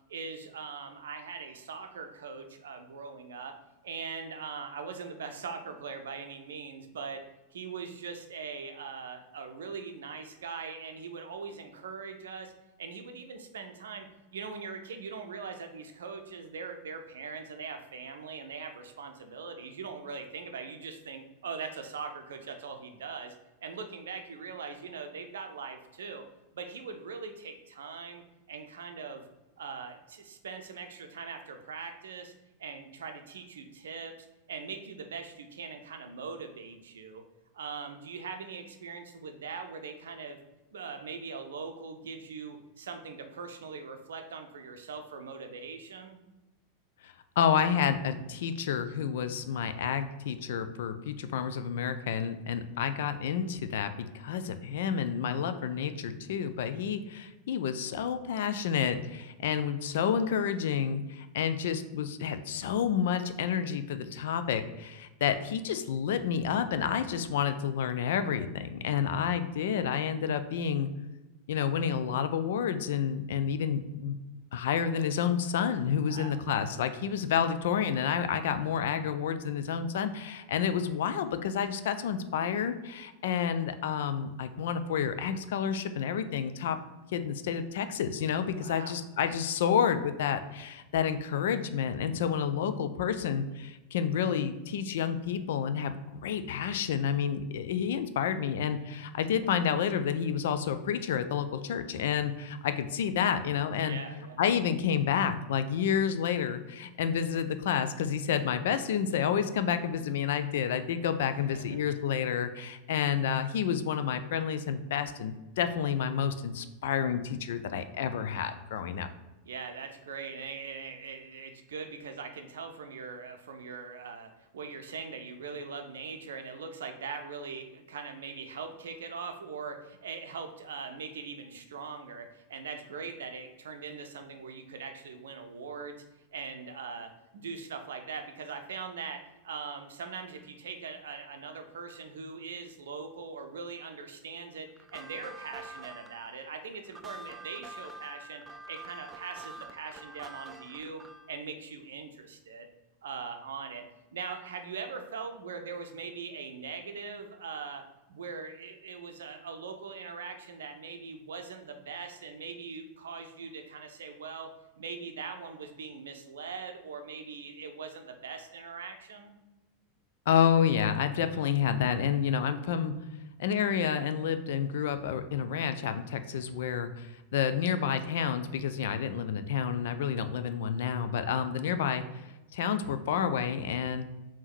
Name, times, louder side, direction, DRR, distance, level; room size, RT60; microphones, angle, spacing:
voice 1, 0.1-3.5 3.8-7.2 7.5-12.5 12.8-23.4 23.6-26.2 26.5-29.2 29.6-32.3 32.6-37.2 37.5-40.4 40.7-46.2 76.1-76.5 88.6-89.1 103.8-104.4 111.3-111.9 119.4-136.0 136.3-151.0 151.3-152.7 153.0-153.8 154.1-169.4, right 5 dB, 75° right, 6 dB, 0.5 m, -41 dB
voice 2, 47.0-70.9 71.5-74.2 74.5-86.8 87.1-95.9 96.2-104.0 104.4-119.1 170.3-172.9 173.4-182.3 182.5-184.0, left 8 dB, 65° left, 10 dB, 0.3 m, -29 dB
sound 1, 144.8-151.4, right 2 dB, 20° right, 0.4 m, -46 dB
3.7 x 2.9 x 4.4 m, 1.1 s
figure-of-eight pair, 90°, 0 cm